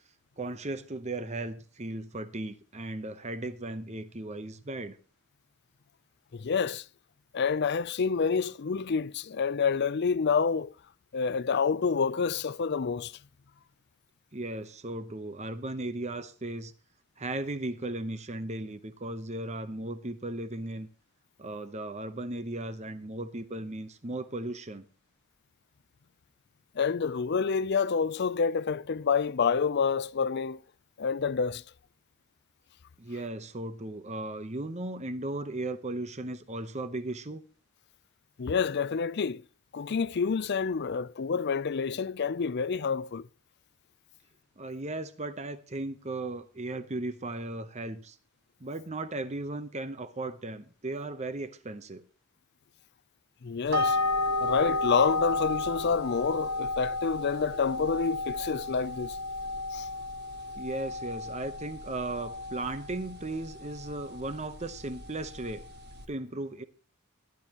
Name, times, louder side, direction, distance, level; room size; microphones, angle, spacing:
voice 1, 0.4-5.0 14.3-16.7 17.2-20.9 21.4-24.8 33.0-37.4 44.6-48.2 48.6-52.0 60.6-65.6 66.1-66.6, right 2 dB, 30° right, 0.9 m, -36 dB
voice 2, 6.3-6.8 7.3-10.7 11.1-13.1 26.8-30.6 31.0-31.6 38.4-39.4 39.7-43.3 53.4-54.0 54.4-59.2 59.7-59.9, left 5 dB, 50° left, 0.5 m, -28 dB
sound 1, 53.7-66.1, left 2 dB, 50° right, 1.4 m, -33 dB
17.0 x 12.0 x 3.0 m
head